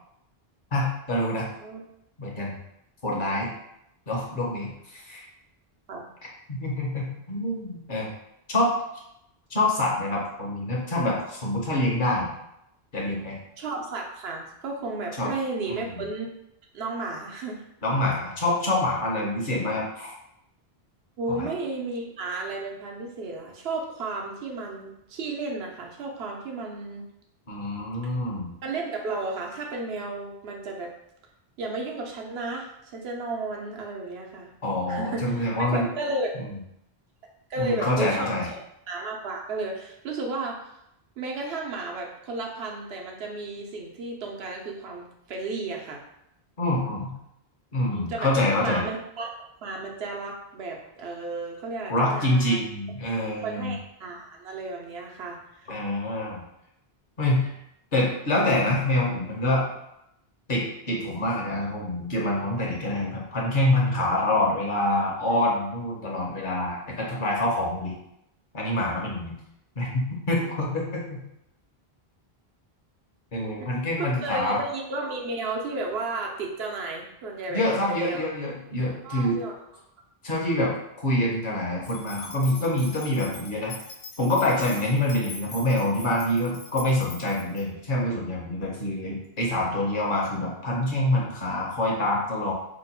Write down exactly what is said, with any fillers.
อ่ะก็รู้นะเหมือนกันโหดร้ายเนาะโลกนี้ ค่ะ เออชอบชอบสัตว์ไหมครับผมถ้าถ้าแบบสมมุติถ้าเลี้ยงได้จะเลี้ยงไหมชอบสัตว์ค่ะก็คงแบบชอบไม่หนีอืมไม่พ้นน้องหมา น้องหมาชอบชอบหมาอะไรเป็นพิเศษไหมครับโอ้เพราะอะไรไม่มีหมาอะไรเป็นพันธุ์พิเศษอะชอบความที่มันขี้เล่นนะคะชอบความที่มันอืมมันเล่นกับเราอะค่ะถ้าเป็นแมวมันจะแบบอย่ามายุ่งกับฉันนะฉันจะนอนอะไรแบบเนี้ยค่ะ อ๋อจะแสดง มันก็ว่ามันก็เลยแบบอืมก็เลยแบบอืมเข้าเออชอบใจเข้าใจชอบหมามากกว่าก็เลยรู้สึกว่าแม้กระทั่งหมาแบบคนละพันธุ์แต่มันจะมีสิ่งที่ตรงกันก็คือความเฟรนลี่อะค่ะ อืมอืมอืมจะแบบเข้าใจเข้าใจหมามันจะรักหมามันจะรักแบบเออเขาเรียกอะไรรักจจะมาริงๆเอคอยอให้อาหารอะไรแบบเนี้ยค่ะอ่าไม่แต่แล้วแต่นะแมวผมมันก็ติดติดผมมากเลยนะผมเก็บมันมาตั้งแต่เด็กก็ได้แบบพันแข้งพันขาตลอดเวลาอ้อนนู่นตลอดเวลาแต่ก็ทำลายข้าวของดีอันนี้หมาก็เป็นอย่างนี้ เออพันแข้งพันขา ก็เคยได้ยินว่ามีแมวที่แบบว่าติดเจ้านายส่วนใหญ่แบบเยอะครับเยอะแมวเยอะเยอะเยอะคืออ๋อจริงเหรอเท่าที่แบบคุยกันกับหลายคนมาก็มีก็มีก็มีแบบนี้เยอะนะผมก็แปลกใจเหมือนกันที่มันเป็นอย่างนี้นะเพราะแมวที่บ้านพี่ก็ก็ไม่สนใจเหมือนเดิมแทบไม่สนใจเหมือนเดิมแต่คือไอ้ไอ้สามตัวนี้เอามาคือแบบพันแข้งพันขาคอยตามตลอด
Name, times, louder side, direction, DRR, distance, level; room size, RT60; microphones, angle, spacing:
voice 1, 0.7-1.5 2.2-2.6 3.0-3.5 4.1-5.2 6.5-8.1 8.5-8.7 9.5-12.3 12.9-13.4 15.2-15.3 15.7-16.1 17.8-20.1 21.4-21.5 27.5-28.5 34.6-35.9 36.3-36.6 37.6-38.5 46.6-47.1 47.7-48.8 51.9-53.7 55.7-56.4 57.2-57.5 57.9-59.7 60.5-67.9 68.5-69.3 69.8-71.2 73.3-74.6 77.5-79.4 80.2-80.7 81.0-83.8 84.2-92.5, left 1 dB, 55° left, -3 dB, 1.0 m, -26 dB
voice 2, 13.6-16.3 16.7-17.6 21.2-27.0 28.0-28.1 28.6-30.9 31.6-34.5 34.9-36.3 37.5-38.3 38.9-40.6 41.2-46.0 47.9-48.3 48.6-49.3 49.6-52.6 53.4-55.7 73.6-73.7 74.0-78.3 79.0-79.5, right 2 dB, 80° right, 0 dB, 0.9 m, -33 dB
sound 1, 81.9-87.6, left 3 dB, 90° left, 1.0 m, -42 dB
3.0 x 2.2 x 4.1 m, 0.81 s
omnidirectional pair, 1.0 m